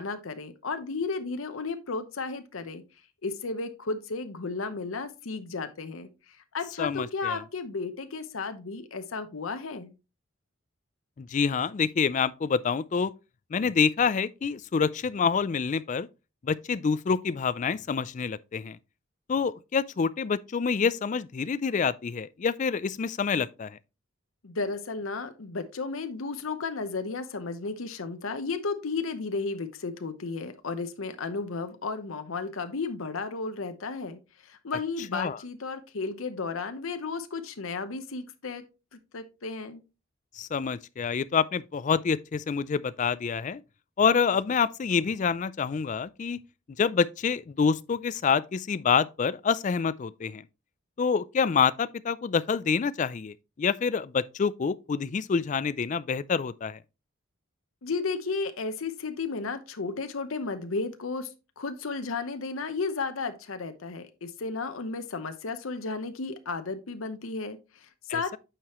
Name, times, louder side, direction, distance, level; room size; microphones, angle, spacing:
voice 1, 0.0-2.8 3.2-6.1 6.5-9.9 24.4-38.6 38.9-39.8 57.8-61.3 61.6-68.4, left 4 dB, 85° left, 0.8 m, -33 dB
voice 2, 6.8-7.4 11.2-13.1 13.5-16.1 16.4-18.8 19.3-23.8 35.1-35.4 40.4-43.6 44.0-46.4 46.8-50.4 51.0-56.8 68.1-68.4, left 6 dB, 35° left, 0.3 m, -27 dB
8.9 x 4.8 x 3.0 m
head